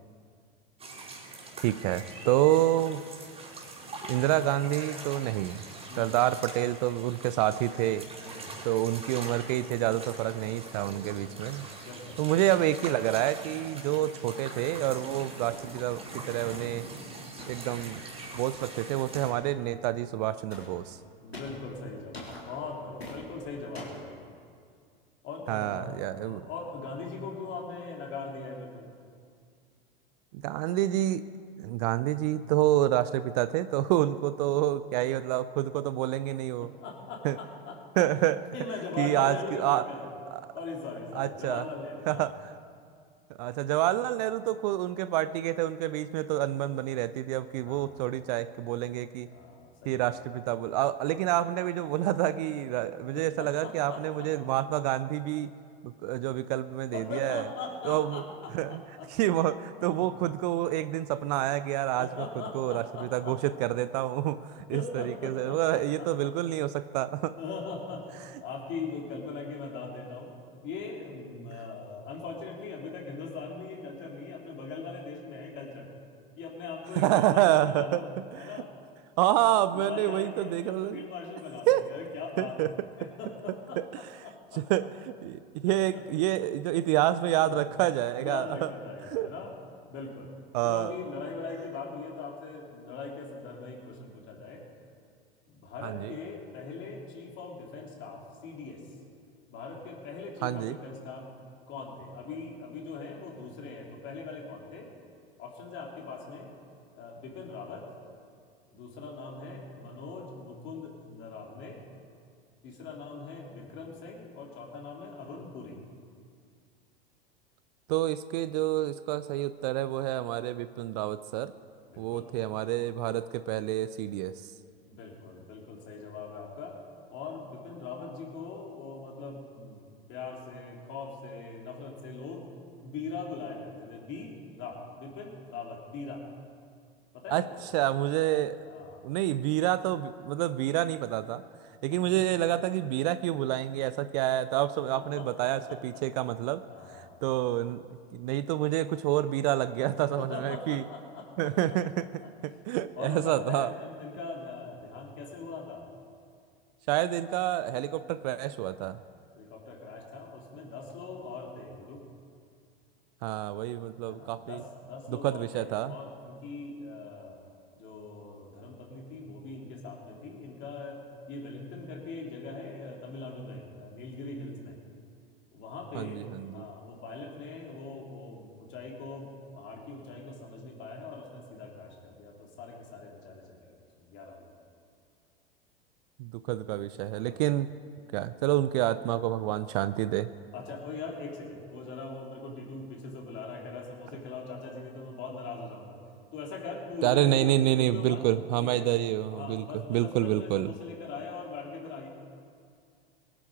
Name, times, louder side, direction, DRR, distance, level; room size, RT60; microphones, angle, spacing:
sound 1, 0.8-19.3, right 2 dB, 20° right, 4.6 m, -43 dB
voice 1, 1.6-3.0 4.1-5.6 6.0-8.1 8.6-11.7 12.2-16.0 16.3-16.8 17.5-18.0 18.3-21.0 25.5-26.4 30.3-31.2 31.6-36.7 37.2-37.4 38.0-38.4 39.0-39.8 40.3-40.4 41.1-41.6 42.1-42.5 43.4-49.3 49.9-55.5 55.8-57.4 57.8-58.2 58.5-58.8 59.1-62.3 62.5-64.4 64.7-67.3 76.9-78.0 79.2-81.1 81.7-81.9 82.4-82.7 84.5-88.7 89.1-89.3 90.5-90.9 95.8-96.1 100.4-100.8 117.9-121.5 122.0-124.5 137.3-138.6 139.0-141.4 141.8-146.6 147.2-147.8 148.1-150.8 151.4-152.0 152.4-153.7 156.9-159.0 163.2-164.6 165.1-166.0 175.9-176.7 186.2-187.7 188.1-190.3 197.0-200.7, right 14 dB, 40° right, 14 dB, 0.5 m, -28 dB
voice 2, 8.2-8.5 11.2-11.4 11.8-12.2 21.2-24.4 25.2-28.9 36.6-38.0 38.5-40.0 40.5-42.3 47.7-48.0 49.3-50.1 53.1-54.3 56.9-59.1 60.0-60.1 62.0-63.3 64.7-66.3 67.4-68.0 68.4-70.3 70.6-75.8 76.3-78.1 78.4-78.7 79.7-83.8 84.2-84.6 85.7-86.0 87.5-87.6 88.2-89.5 89.9-90.3 90.6-94.6 95.5-98.8 99.5-101.3 101.7-104.9 105.4-106.5 106.9-107.8 108.7-111.8 112.6-115.8 121.9-122.3 124.9-126.8 127.1-132.5 132.8-136.2 137.1-137.6 138.7-139.0 142.0-142.3 144.9-146.0 146.7-147.2 150.2-151.5 153.0-155.9 158.7-159.1 159.3-162.0 164.0-167.4 167.8-174.8 175.5-179.3 179.5-184.5 187.1-187.4 190.5-196.0 196.3-198.2 198.6-198.9 199.3-202.1, left 4 dB, 35° left, -1 dB, 3.5 m, -41 dB
sound 2, 15.5-15.8 16.4-16.8 17.4-17.7 18.2-18.5 19.1-19.4 20.5-20.7 21.3-21.6 22.1-22.4 23.0-23.2 23.7-24.0, left 2 dB, 85° left, 3.7 m, -44 dB
23.5 x 10.0 x 4.9 m, 2.2 s
figure-of-eight pair, 85°, 31 cm